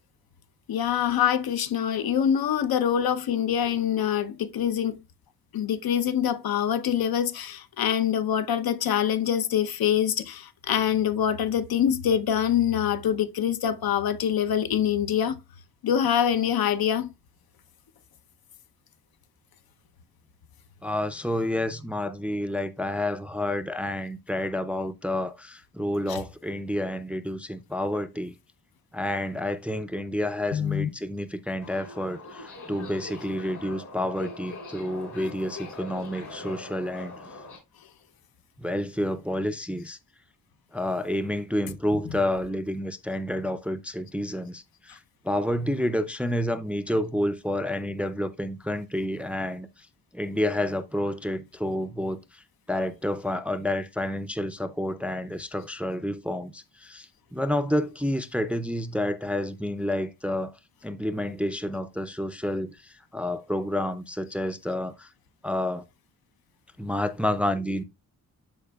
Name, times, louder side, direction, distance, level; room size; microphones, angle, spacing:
voice 1, 0.7-5.0 5.5-15.4 15.8-17.1 26.1-26.2 30.5-30.9 41.9-42.0, left 9 dB, 85° left, 0.8 m, -25 dB
voice 2, 20.8-28.3 28.9-37.2 38.6-40.0 40.7-45.0 45.2-49.9 50.1-60.5 60.8-65.1 65.4-65.8 66.8-67.8, left 1 dB, 5° right, 0.3 m, -29 dB
Subway metro underground, 31.6-37.6, left 2 dB, 55° left, 3.1 m, -42 dB
12.0 x 4.4 x 2.3 m
wide cardioid pair, 180°, 35 cm